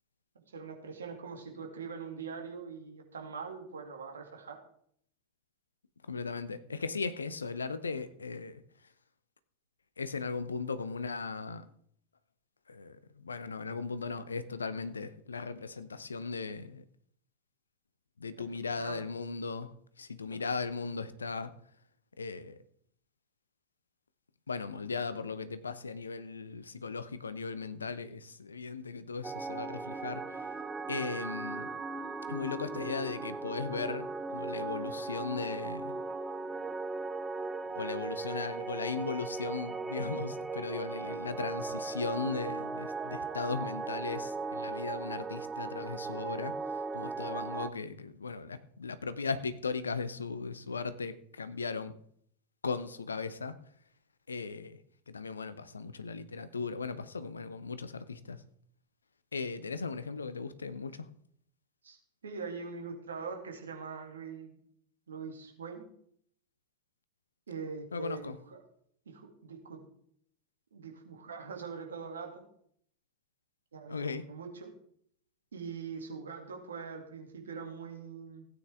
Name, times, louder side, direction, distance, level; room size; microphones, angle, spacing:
voice 1, 0.3-4.6 18.4-18.5 18.8-19.1 20.3-20.4 61.8-64.6 65.1-65.9 67.5-68.6 69.1-69.9 70.7-72.5 73.7-74.7 75.5-78.5, right 5 dB, 70° right, 2.5 m, -43 dB
voice 2, 6.1-8.6 10.0-11.7 12.7-16.8 18.2-19.7 20.0-21.5 22.2-22.6 24.5-30.4 30.9-31.7 32.3-35.9 37.7-46.5 46.9-51.9 52.6-53.5 54.3-54.8 55.1-58.4 59.3-61.1 67.9-68.3 73.9-74.2, left 4 dB, 75° left, 0.9 m, -37 dB
sound 1, 29.2-47.7, right 4 dB, 10° right, 0.7 m, -38 dB
16.5 x 9.1 x 3.6 m
figure-of-eight pair, 90°, 0 cm